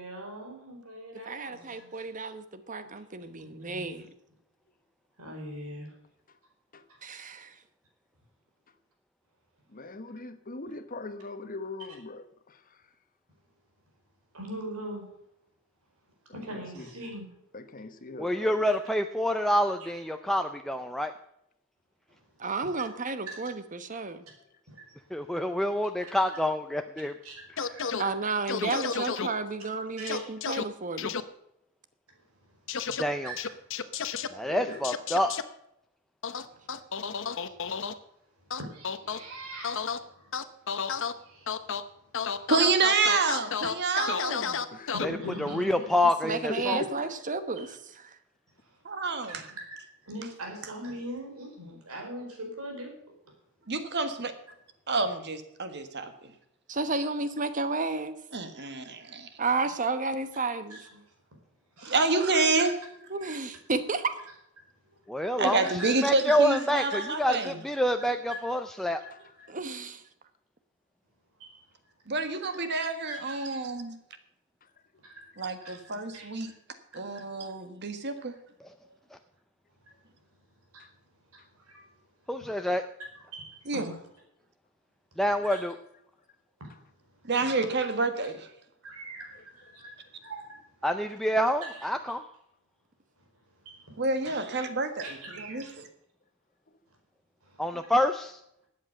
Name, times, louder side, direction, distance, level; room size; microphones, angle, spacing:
voice 1, 0.0-2.1 2.8-2.9 3.4-4.0 5.2-5.9 6.9-7.0 14.3-15.1 16.3-17.3 19.8-19.9 22.1-22.2 22.8-22.9 23.3-23.4 24.7-25.4 27.2-28.1 30.0-30.2 32.4-32.5 33.2-33.5 33.8-34.3 34.7-34.8 35.2-35.3 36.4-36.8 37.6-37.9 38.6-41.7 42.2-42.5 44.9-45.9 47.6-47.7 48.6-48.8 49.3-52.9 60.3-60.4 60.7-61.0 61.8-62.1 62.6-62.7 63.2-63.3 65.4-67.2 68.3-68.4 69.0-69.1 71.4-71.7 73.1-73.6 75.0-75.3 75.6-76.3 80.7-80.9 81.3-81.9 82.4-82.5 83.2-84.0 85.5-85.6 86.6-86.7 88.8-91.1 91.6-91.9 93.6-94.0 95.0-95.8, right 1 dB, 90° right, 4.5 m, -42 dB
voice 2, 1.3-4.1 7.0-7.5 22.4-24.2 28.0-31.1 46.2-48.1 56.7-58.2 59.4-60.8 63.1-64.1 69.5-70.0, right 3 dB, 35° right, 1.0 m, -32 dB
voice 3, 9.7-12.8 16.3-16.9 17.5-18.7 29.6-29.7 34.4-34.8 44.7-45.3 46.3-47.1 69.1-69.5 80.8-80.9 89.8-89.9, left 3 dB, 40° left, 1.1 m, -40 dB
voice 4, 18.2-21.1 25.1-27.1 33.0-33.3 34.3-35.3 45.0-46.8 65.1-65.6 66.0-69.0 82.3-82.8 85.2-85.7 90.8-92.2 97.6-98.1, equal, ahead, 0.4 m, -27 dB
sound 1, 27.6-28.0 28.5-29.3 30.1-30.6 31.0-31.2 32.7-33.0 33.4-34.3 34.8-35.4 36.2-37.9 38.5-39.2 39.6-40.0 40.3-41.1 41.5-41.8 42.1-45.0, left 6 dB, 60° left, 0.8 m, -31 dB
voice 5, 42.5-44.6 48.8-49.4 53.7-54.3 54.9-56.1 58.3-59.3 61.8-62.8 65.4-67.6 72.1-74.0 75.4-76.5 76.9-78.3 83.7-83.9 87.2-88.5 94.0-95.9, right 3 dB, 50° right, 1.5 m, -28 dB
12.5 x 8.6 x 6.6 m
head